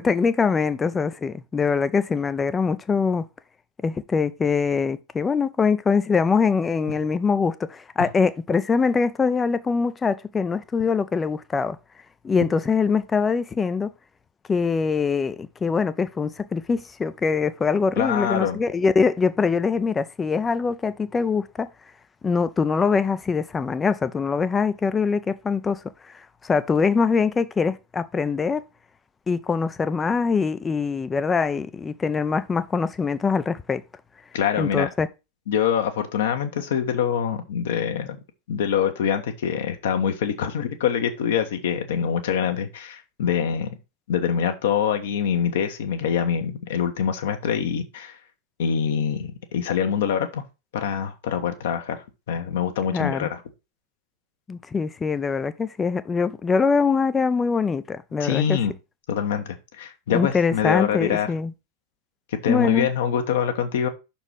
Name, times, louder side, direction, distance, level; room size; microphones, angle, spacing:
voice 1, 0.0-3.3 3.8-11.8 12.2-13.9 14.5-21.7 22.2-28.6 29.3-33.8 34.6-35.1 52.9-53.3 54.5-58.6 60.1-61.5 62.5-62.9, left 5 dB, 15° left, 0.6 m, -23 dB
voice 2, 18.0-18.6 34.3-34.9 35.5-38.2 38.5-43.8 44.1-48.2 48.6-50.4 50.7-53.4 58.2-58.7 59.1-61.3 62.4-63.9, left 8 dB, 55° left, 1.1 m, -25 dB
6.0 x 4.3 x 5.5 m
figure-of-eight pair, 90°, 0 cm